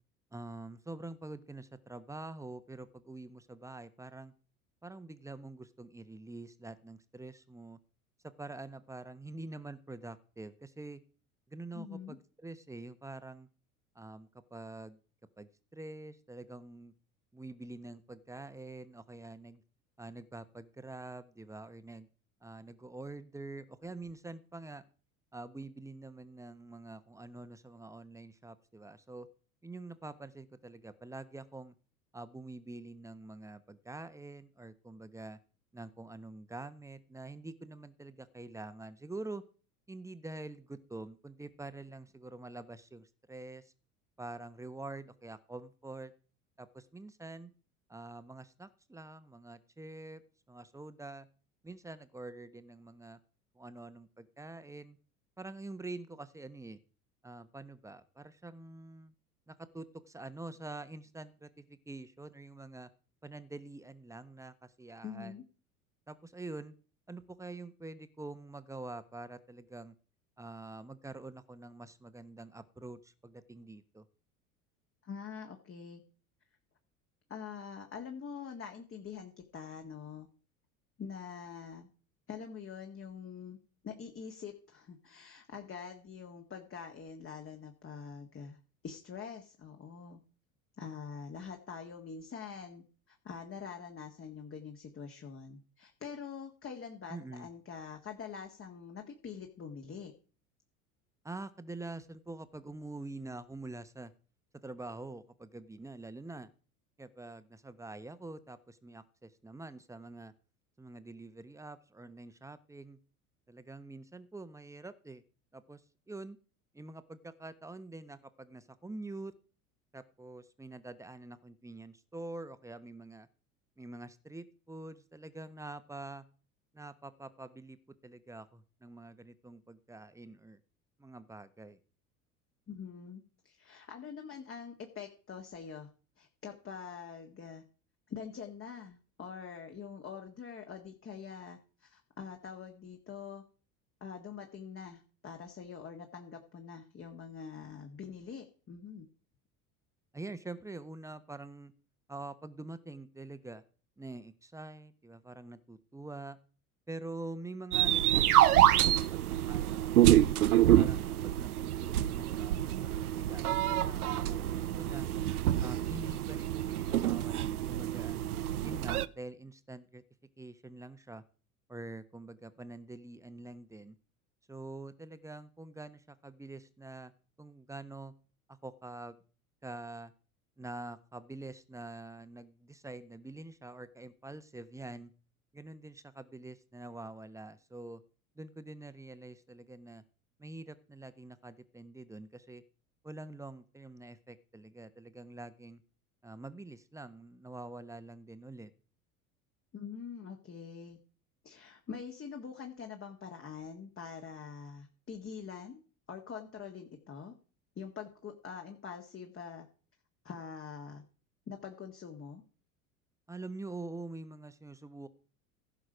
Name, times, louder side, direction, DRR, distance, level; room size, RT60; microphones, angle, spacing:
voice 1, 0.3-4.3 4.8-7.8 8.4-11.0 11.5-13.5 13.9-15.0 15.4-16.9 17.3-19.6 20.0-22.1 22.4-24.8 25.3-29.3 29.6-31.7 32.1-35.4 35.7-39.4 39.9-43.7 44.2-46.1 46.6-47.5 47.9-50.2 50.5-51.3 51.6-53.2 53.5-55.0 55.4-56.8 57.2-59.1 59.5-62.9 63.2-65.4 66.1-66.7 67.1-69.9 70.4-74.0 97.1-97.5 101.2-104.1 104.6-106.5 107.0-110.3 110.8-113.0 113.5-115.2 115.5-116.4 116.7-119.3 119.9-123.3 123.8-126.2 126.7-127.8 128.0-130.6 131.0-131.8 150.1-151.7 152.1-153.6 154.0-156.4 156.9-160.2 160.8-165.1 165.6-168.2 168.6-170.0 170.4-171.2 171.7-174.0 174.5-177.1 177.4-178.1 178.5-179.2 179.6-180.1 180.6-185.1 185.5-188.0 188.4-190.0 190.4-192.6 193.0-195.8 196.2-198.7 213.3-215.1, right 2 dB, 5° right, 13 dB, 1.1 m, -46 dB
voice 2, 11.7-12.2 65.0-65.4 75.0-76.0 77.3-80.3 81.0-81.9 82.3-83.6 83.8-88.6 88.8-90.2 90.8-100.1 132.7-135.9 136.2-137.6 138.1-143.4 144.0-149.1 199.7-201.0 201.4-205.8 206.1-207.3 207.8-209.7 210.2-211.0 211.5-212.4, left 6 dB, 30° left, 4 dB, 1.8 m, -45 dB
Colorino light probe via mic old Sanyo TV, 157.7-169.1, right 13 dB, 80° right, 0.7 m, -27 dB
16.0 x 6.4 x 5.0 m, 0.39 s
figure-of-eight pair, 75°, 44 cm